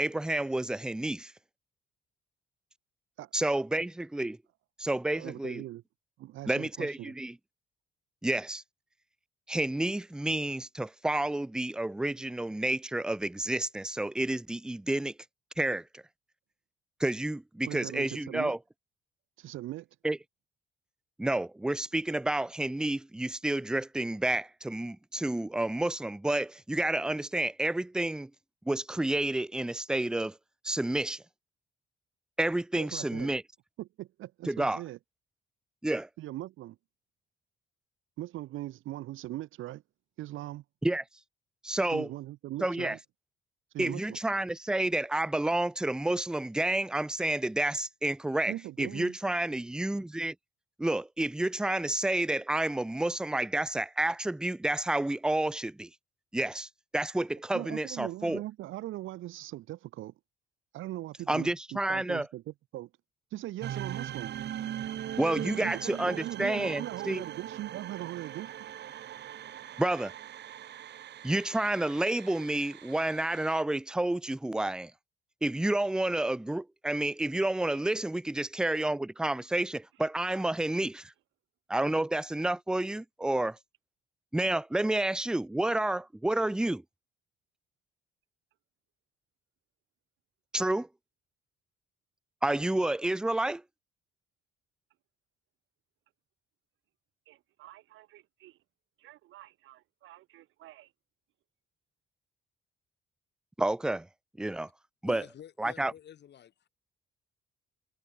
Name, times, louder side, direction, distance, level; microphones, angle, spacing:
voice 1, 0.0-1.3 3.3-4.4 4.8-5.6 6.5-7.4 8.2-8.6 9.5-15.1 15.6-16.0 17.0-18.6 20.0-20.2 21.2-28.3 28.7-30.4 30.6-31.2 32.4-33.4 34.5-34.8 35.8-36.1 40.8-41.0 41.6-42.1 42.6-43.0 43.8-50.3 50.8-55.9 56.3-58.4 61.3-62.3 65.2-67.2 69.8-70.1 71.2-74.9 75.4-81.1 81.7-83.6 84.3-86.8 90.5-90.9 92.4-93.6 103.6-104.1 104.4-104.7 105.0-105.2 105.6-105.9, right 1 dB, 5° right, 0.4 m, -30 dB
voice 2, 5.1-5.8 6.2-7.1 17.7-18.5 19.4-19.9 32.8-33.3 33.8-35.0 36.2-36.8 38.2-39.8 40.2-40.6 41.9-43.0 43.7-44.2 48.5-49.2 57.5-60.1 60.7-62.9 63.3-64.3 65.3-68.5 77.7-77.8 97.3-98.6 99.0-100.9, right 15 dB, 85° right, 1.1 m, -40 dB
sound 1, 63.6-73.6, right 11 dB, 60° right, 0.9 m, -41 dB
voice 3, 105.1-106.7, left 10 dB, 60° left, 1.9 m, -49 dB
cardioid pair, 90°, 20 cm